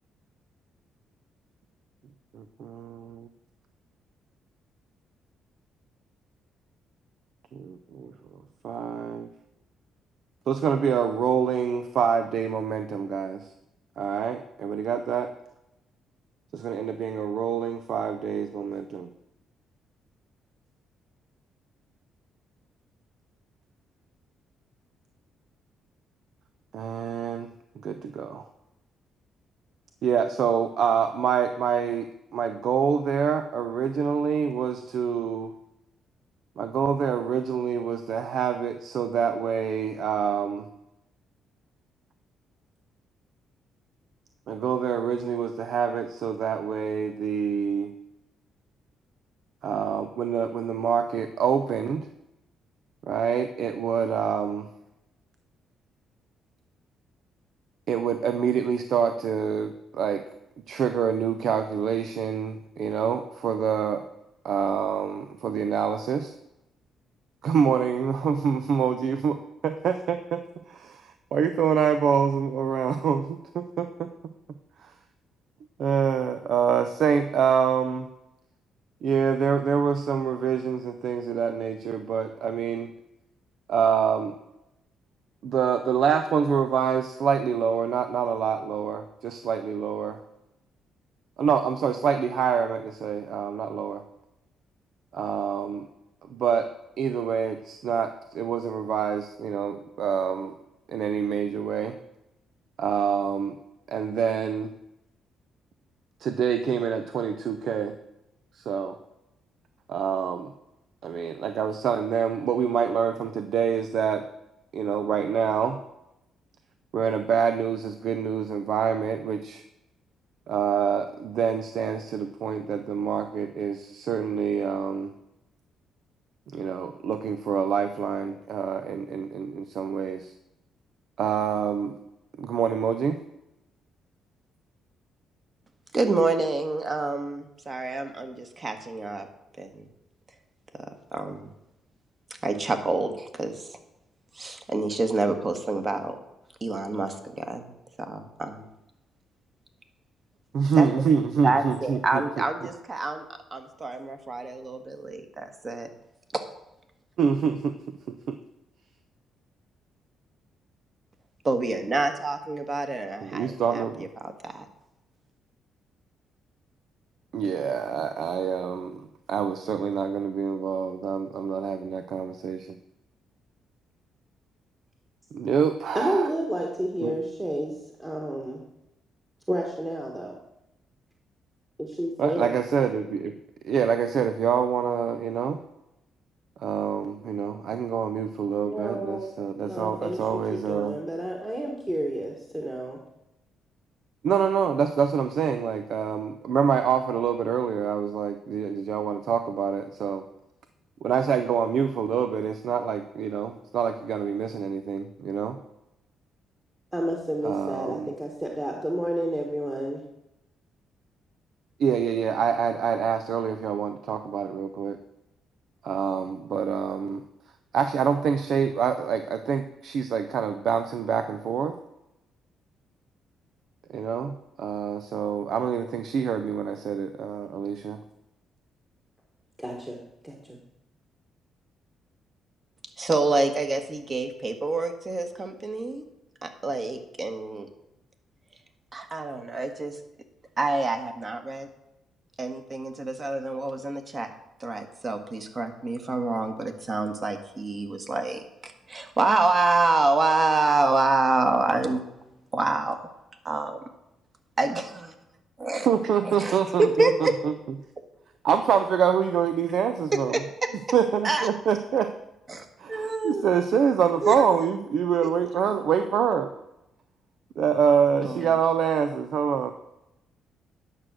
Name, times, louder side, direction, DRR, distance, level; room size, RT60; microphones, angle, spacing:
voice 1, 2.3-3.3 7.5-8.1 8.6-9.3 10.5-13.5 14.0-15.3 16.5-19.1 26.7-27.5 27.8-28.5 30.0-35.5 36.6-40.7 44.5-47.9 49.6-52.1 53.1-54.7 57.9-60.2 60.7-64.1 64.4-66.3 67.4-69.4 69.6-70.4 70.7-74.1 75.8-78.1 79.0-82.9 83.7-84.3 85.4-90.2 91.4-94.0 95.1-95.9 96.3-96.7 97.0-100.5 100.9-101.9 102.8-103.5 103.9-104.7 106.2-107.9 108.6-109.0 109.9-110.5 111.0-114.2 114.7-115.8 116.9-119.6 120.5-125.1 126.5-130.3 131.2-131.9 132.4-133.2 150.5-152.2 157.2-157.8 158.1-158.4 163.2-164.1 167.3-172.8 175.3-176.3 177.0-177.1 182.2-183.3 183.6-185.6 186.6-191.0 194.2-200.2 201.0-205.6 207.4-208.1 211.8-215.0 215.8-217.2 217.7-221.7 223.9-228.0 255.8-257.5 258.4-260.4 260.9-262.1 262.8-266.5 267.6-269.7, right 7 dB, 65° right, 9 dB, 0.6 m, -26 dB
voice 2, 135.9-139.3 139.6-139.8 140.7-141.5 142.4-143.8 144.4-146.1 146.6-147.6 148.0-148.7 150.8-150.9 151.4-153.2 153.5-155.9 156.3-156.4 161.4-164.6 233.0-236.0 236.4-237.7 238.9-240.0 240.6-241.7 242.4-244.3 244.6-252.0 252.5-253.0 253.4-253.8 254.6-255.1 255.6-255.9 256.2-257.3 260.1-260.7 261.2-261.5 262.5-263.7 264.2-264.3 268.2-268.5, right 3 dB, 35° right, 7 dB, 1.4 m, -27 dB
voice 3, 175.9-177.7 178.0-178.6 179.5-180.4 181.8-182.5 188.7-189.3 189.6-193.0 206.9-210.0 229.6-230.0 230.2-230.6, right 1 dB, 15° right, 1 dB, 1.4 m, -30 dB
9.9 x 6.4 x 6.1 m, 0.90 s
cardioid pair, 90°, 0 cm